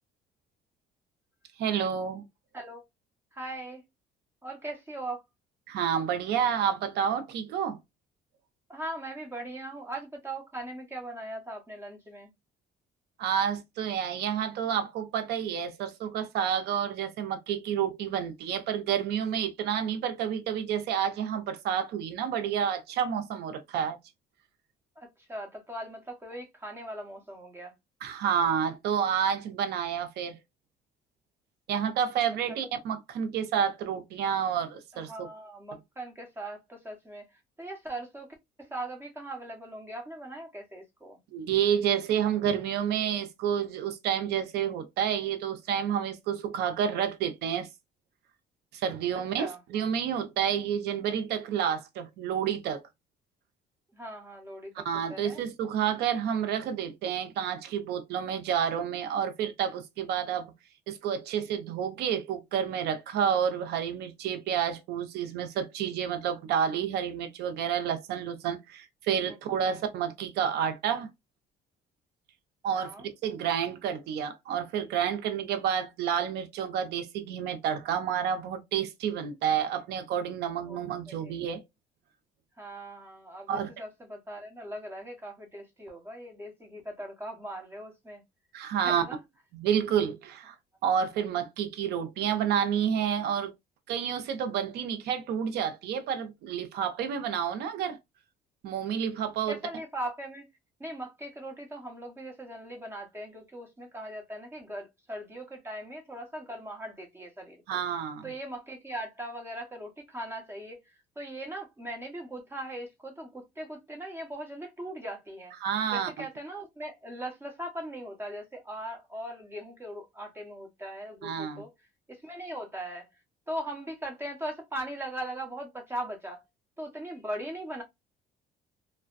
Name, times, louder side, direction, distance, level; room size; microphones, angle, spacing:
voice 1, 1.6-2.2 5.7-7.8 13.2-24.0 28.0-30.4 31.7-35.3 41.3-47.7 48.7-52.8 54.8-60.5 60.9-71.1 72.6-72.9 73.2-81.6 83.5-83.7 88.5-89.0 89.5-90.5 90.8-93.5 93.9-98.0 98.6-99.6 107.7-108.3 115.6-116.1 121.2-121.6, right 8 dB, 75° right, 0.5 m, -29 dB
voice 2, 3.3-3.8 4.4-5.2 8.7-12.3 25.0-27.7 34.9-37.2 37.6-41.2 49.4-49.6 53.9-54.8 55.1-55.4 69.1-69.3 69.6-69.8 72.7-73.1 80.7-80.8 81.1-81.4 82.6-88.2 88.8-89.2 99.5-100.5 100.8-107.8 108.2-110.8 111.2-115.5 115.9-121.7 122.1-123.1 123.5-126.4 126.8-127.8, right 1 dB, 15° right, 1.2 m, -39 dB
3.2 x 2.1 x 2.5 m
cardioid pair, 110°, 17 cm